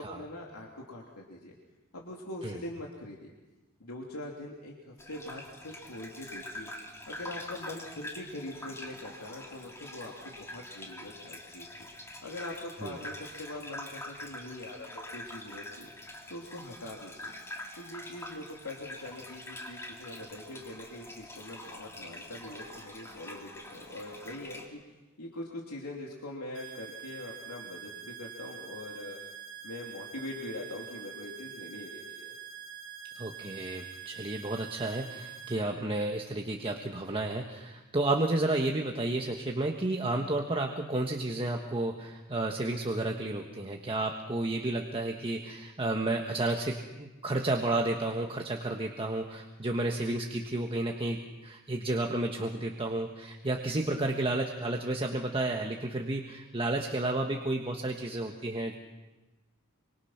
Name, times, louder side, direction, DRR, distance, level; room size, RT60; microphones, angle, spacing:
voice 1, 0.0-1.5 1.9-3.3 3.8-6.7 7.1-11.8 12.2-15.9 16.3-17.3 17.7-29.2 29.6-32.3, left 1 dB, 85° left, -2 dB, 3.1 m, -43 dB
Gurgling / Bathtub (filling or washing), 5.0-24.6, left 1 dB, 10° left, 3.0 m, -45 dB
sound 1, 26.5-35.5, right 8 dB, 60° right, 3.3 m, -45 dB
voice 2, 33.2-58.7, right 2 dB, 25° right, 2 dB, 1.5 m, -31 dB
25.5 x 25.5 x 5.9 m, 1.1 s
head